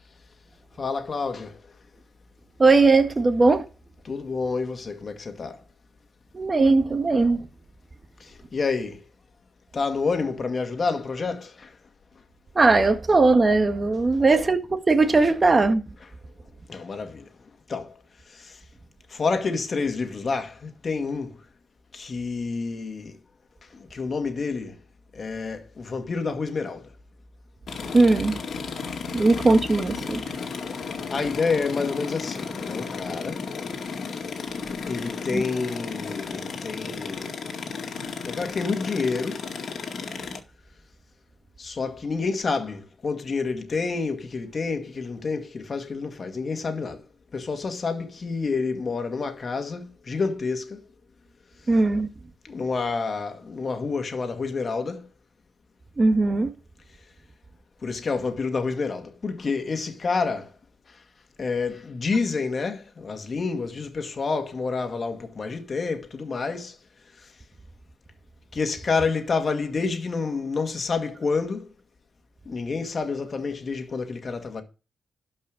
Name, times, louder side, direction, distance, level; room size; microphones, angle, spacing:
voice 1, 0.8-1.5 4.0-5.6 8.5-9.0 9.7-11.7 16.7-17.2 17.7-17.9 19.1-21.4 21.9-23.1 23.8-24.8 25.1-26.8 31.1-33.4 34.6-37.3 38.3-39.4 41.6-47.0 47.3-50.8 52.4-55.1 57.8-60.5 61.4-66.7 68.5-71.6 72.5-74.6, left 4 dB, 45° left, 2.0 m, -28 dB
voice 2, 2.6-3.6 6.3-7.5 12.5-14.6 14.9-15.8 27.9-28.4 29.1-30.2 35.3-35.4 51.7-52.1 56.0-56.5, right 3 dB, 30° right, 1.7 m, -19 dB
sound 1, 27.7-40.4, left 5 dB, 70° left, 2.2 m, -34 dB
12.0 x 5.5 x 5.2 m
cardioid pair, 90°, 0 cm